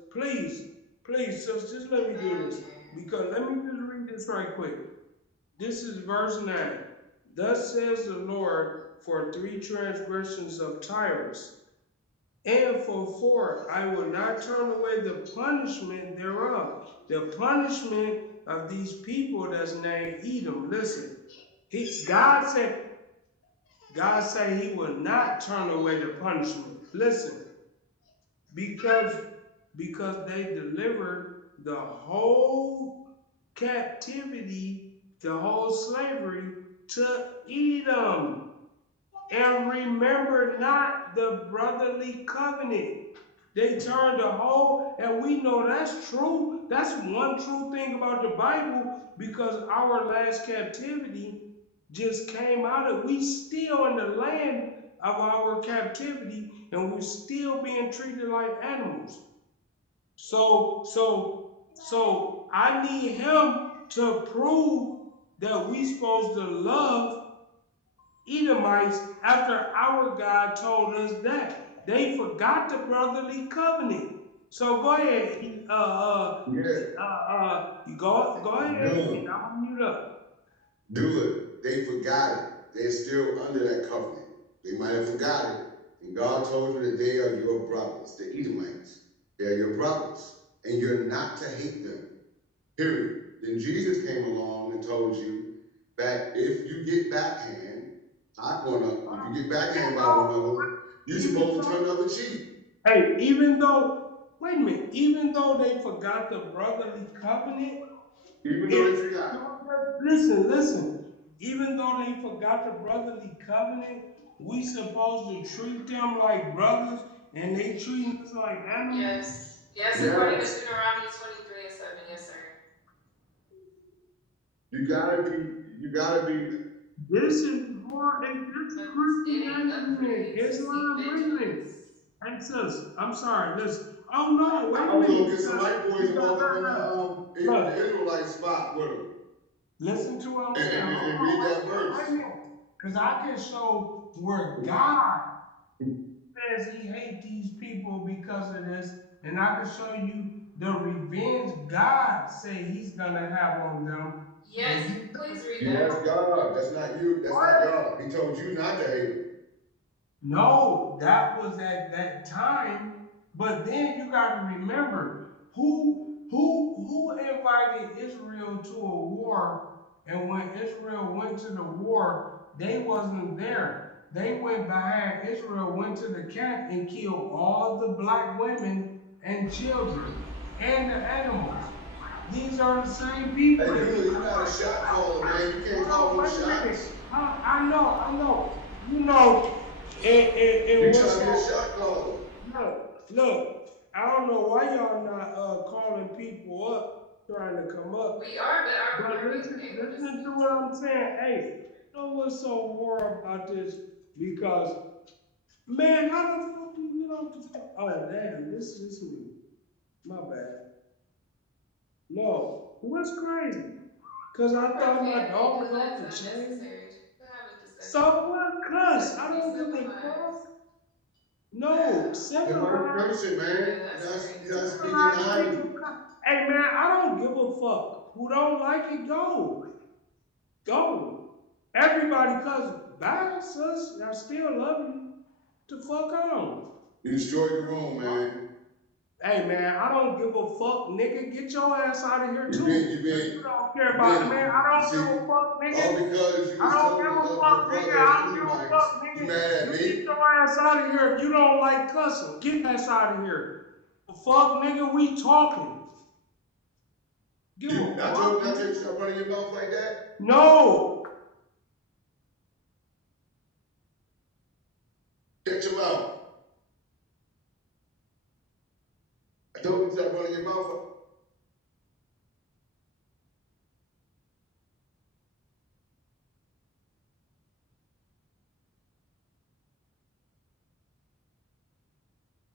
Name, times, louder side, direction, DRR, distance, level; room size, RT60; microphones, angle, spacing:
voice 1, 0.1-0.6 1.1-2.6 2.9-4.7 5.6-6.8 7.3-8.7 9.1-11.5 12.4-16.7 17.1-18.2 18.5-21.4 21.7-22.7 23.9-27.4 28.5-29.2 29.7-31.2 31.6-32.9 33.6-34.8 35.2-36.5 36.9-38.4 39.1-42.9 43.5-48.9 49.2-51.3 51.9-54.7 55.0-56.4 56.7-59.2 60.2-61.3 61.8-63.6 63.9-64.9 65.4-67.1 68.3-71.5 71.8-74.0 74.5-76.3 77.0-78.9 79.3-80.0 99.1-99.2 99.7-100.2 100.6-100.7 101.1-101.8 102.8-103.9 104.4-107.8 108.2-108.3 108.7-108.8 109.3-110.9 111.4-114.0 114.4-117.0 117.3-119.2 123.5-123.9 127.0-131.6 132.2-133.8 134.1-135.6 136.0-136.8 137.4-137.7 139.8-142.4 142.8-143.9 144.2-145.3 146.4-148.9 149.2-150.3 150.6-154.2 154.7-155.0 155.3-155.4 155.9-156.0 157.3-157.6 160.2-162.9 163.3-165.1 165.5-166.0 166.3-169.6 170.1-172.2 172.5-173.7 174.1-178.9 179.2-180.2 180.6-181.7 182.0-184.5 184.8-185.4 185.7-186.7 187.1-188.4 188.8-189.5 190.0-191.4 192.4-192.7 193.1-193.4 193.9-196.8 197.3-198.1 199.0-201.4 201.9-203.7 204.2-204.7 205.7-209.3 210.0-210.6 212.1-212.5 212.8-213.7 214.0-216.6 217.8-220.3 221.5-223.0 224.6-225.9 226.2-227.8 228.1-229.5 230.7-231.1 231.7-235.0 235.7-236.6 237.6-237.7 238.0-238.2 239.2-242.8 243.4-245.9 246.6-249.3 249.6-253.4 254.1-255.7 257.6-258.6 260.2-260.8, left 3 dB, 75° left, 3 dB, 0.4 m, -26 dB
voice 2, 2.1-3.0 118.9-119.4 119.7-122.5 128.8-128.9 129.3-130.3 130.7-131.4 154.4-155.9 198.1-200.3 214.7-216.3 216.6-218.0 218.9-219.1 219.5-220.3 221.7-222.1 223.6-225.0, left 1 dB, 25° left, -6 dB, 0.8 m, -34 dB
voice 3, 76.5-76.8 78.6-79.2 80.9-81.3 81.6-82.4 82.7-84.2 84.6-85.6 86.0-88.9 89.4-90.3 90.6-92.0 92.8-93.1 93.4-95.4 96.0-97.9 98.4-100.6 101.1-102.4 108.4-109.3 119.9-120.4 124.7-126.6 134.7-139.1 140.5-142.0 155.6-159.2 183.6-186.8 190.8-192.2 222.5-225.7 237.0-238.4 242.5-243.3 244.0-244.4 244.9-245.1 245.7-248.7 249.1-250.0 257.7-259.9 265.5-266.0 269.6-270.6, equal, 90° right, -1 dB, 0.6 m, -28 dB
sound 1, 179.4-192.6, equal, 15° right, 0.5 m, -41 dB
2.3 x 2.2 x 2.9 m, 0.88 s
head